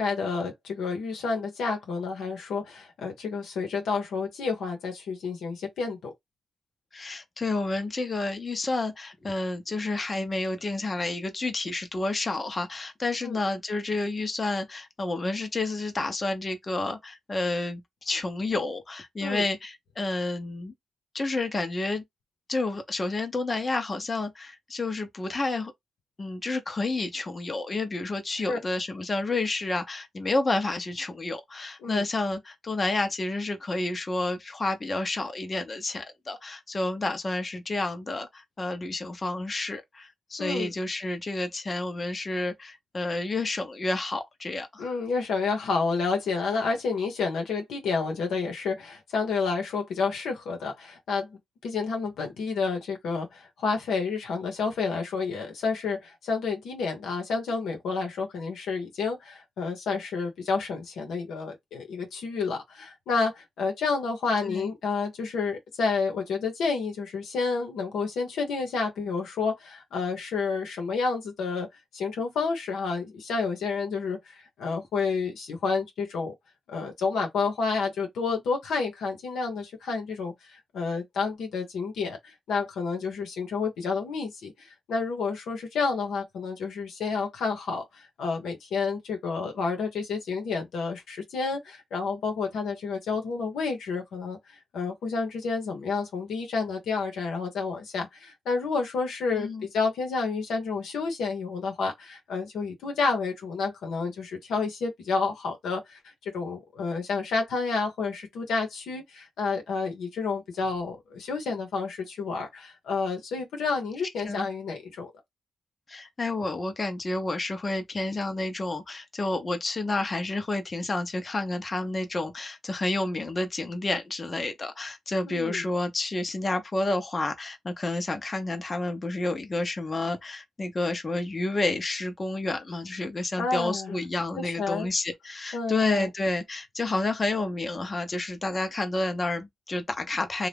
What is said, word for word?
概的这个预算的价格呢？还是说，呃，这个随着到时候计划再去进行一些变动？对，我们这个预算，呃，就是还没有定下来一个具体是多少哈。但是嗯。呢，就是这个预算，呃，我们是这次是打算这个，呃，穷游。因嗯。为，嗯，就是感觉就首先东南亚好像就是不太嗯，就是可以穷游。因为比如说去有是。的什么像瑞士啊，你没有办法去穷游。那嗯。像东南亚其实是可以说花比较少一点的钱的，所以我们打算是这样的，呃，旅行方式。所以嗯。就是这个钱我们是，呃，越省越好这样。嗯，越省越好，我了解了。那而且您选的这个地点，我觉得也是相对来说比较适合的。那毕竟他们本地的这个花费日常的消费来说也算是相对低廉的啊，相较美国来说肯定是已经，呃，算是比较省钱的一个呃，一个区域了。那，呃，这样的话，对。您，呃，就是在我觉得建议就是先能够先确定一下，比如说，呃，是什么样子的行程方式啊。像有些人就是，呃，会喜欢这种，呃，走马观花呀，就多多看一看，尽量地去看这种，呃，当地的景点，那可能就是行程会比较地密集。那如果说是这样的话，可能就是先要看好，呃，每天这个玩儿的这些景点的时间，然后包括它的这个交通的位置，可能，呃，互相之间怎么样从第一站到第二站，然后再往下。那如果说是比嗯。较偏向于像这种休闲游的话，呃，就以度假为主，那可能就是挑一些比较好的这种，呃，像沙滩呀，或者是度假区，呃，呃，以这种比较休闲的方式去玩儿。呃，所以不知道您是偏是。向于哪一种呢？哎，我我感觉我是会偏向那种就我去那儿还是会挺想去看看他们那种就很有名的景点之类的。就比如嗯。说去新加坡的话，那可能想看看他们不是有一个什么那个什么鱼尾狮公园嘛，就是有个像啊，雕塑一样的那个东温泉，西。对，嗯嗯。对，就好像很有名哈，就是大家看都在那儿就打卡拍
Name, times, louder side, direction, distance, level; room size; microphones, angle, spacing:
voice 1, 0.0-6.1 13.2-13.4 19.2-19.4 28.4-28.6 31.8-32.0 40.4-40.7 44.8-71.7 71.9-76.3 76.7-115.1 125.3-125.6 133.4-134.0 134.3-134.9 135.5-136.1, left 4 dB, 85° left, 1.0 m, -30 dB
voice 2, 6.9-20.7 21.1-22.0 22.5-25.7 26.2-44.9 64.4-64.7 99.3-99.7 114.2-114.5 115.9-140.5, left 2 dB, 40° left, 0.8 m, -30 dB
2.7 x 2.4 x 3.4 m
cardioid pair, 60°, 0 cm